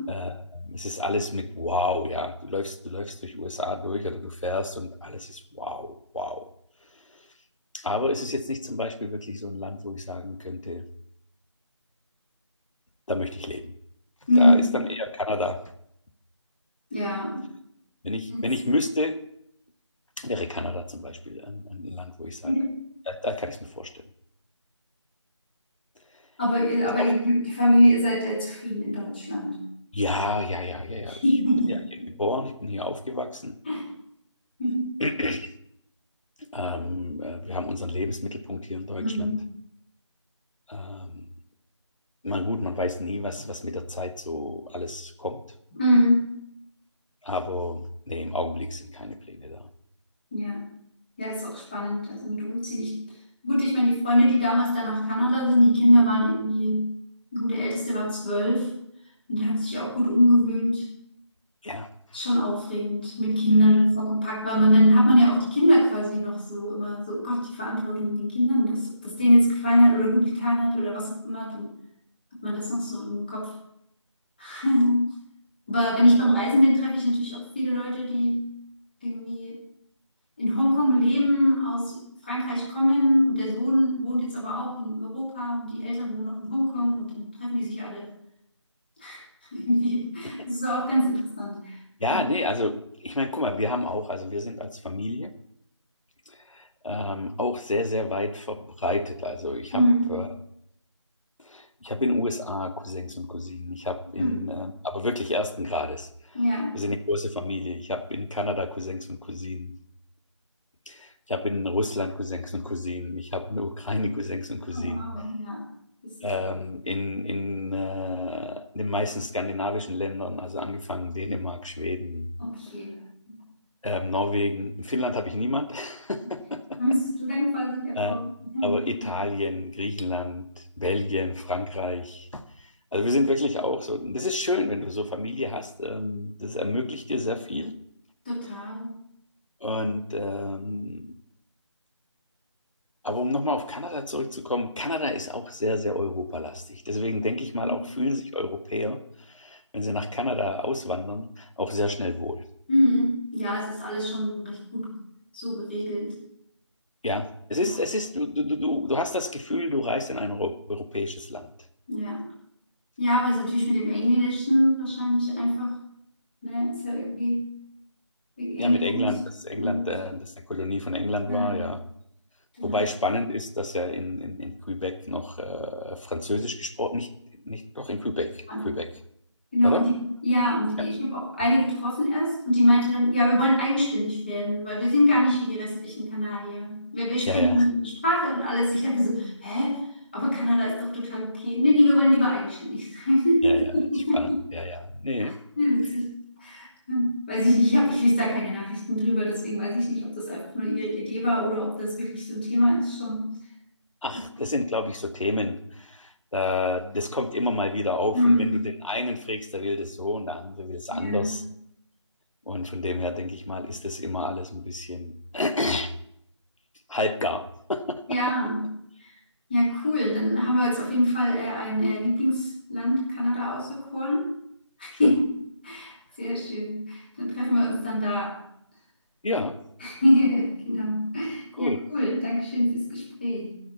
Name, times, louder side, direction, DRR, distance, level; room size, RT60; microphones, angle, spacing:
voice 1, 0.1-6.5 6.9-7.3 7.7-10.8 13.1-13.7 14.4-15.6 18.0-19.2 20.2-22.5 23.1-24.0 29.9-31.2 31.6-31.8 32.2-33.6 35.0-35.5 36.4-39.3 40.7-41.3 42.2-45.4 47.2-49.7 61.6-61.9 90.2-90.3 92.0-95.3 96.3-99.8 100.1-100.3 101.4-106.4 106.7-109.7 110.9-115.3 116.2-122.3 123.8-126.8 127.9-128.2 128.6-137.7 139.6-141.1 143.0-152.4 157.0-161.5 168.6-169.2 169.4-171.8 172.6-177.1 177.4-178.9 179.6-179.8 180.8-180.9 187.3-187.7 193.4-193.7 194.1-195.4 204.0-211.4 212.5-215.9 216.9-217.4 217.7-217.8 218.1-218.2 225.0-225.1 229.2-229.6 231.5-231.8, left 2 dB, 85° left, 8 dB, 1.3 m, -29 dB
voice 2, 14.3-14.6 16.9-17.5 18.3-18.4 22.4-22.7 26.4-29.6 31.1-32.1 33.7-33.9 34.6-34.9 39.0-39.5 45.8-46.3 50.3-50.7 51.2-53.0 53.4-57.0 57.3-58.7 59.3-60.9 62.1-71.7 72.4-73.5 74.4-75.2 75.7-78.5 79.0-79.6 80.4-88.1 89.0-89.2 89.5-91.8 92.1-92.2 99.7-100.1 104.2-104.4 106.3-106.8 114.7-115.7 116.0-116.3 122.4-123.0 123.3-123.4 126.8-128.8 138.2-139.0 147.6-147.7 152.7-155.0 155.3-156.1 161.9-162.2 163.0-165.8 166.4-167.5 168.4-169.1 169.5-169.8 171.2-171.6 172.6-172.8 178.5-178.7 179.5-179.9 180.2-189.9 190.1-194.3 195.6-196.1 196.4-203.3 208.1-208.6 210.9-211.4 218.1-218.7 219.5-224.3 224.8-225.2 225.6-228.4 229.8-233.6, equal, 20° left, -6 dB, 2.9 m, -23 dB
14.0 x 6.5 x 5.6 m, 0.73 s
figure-of-eight pair, 170°, 16 cm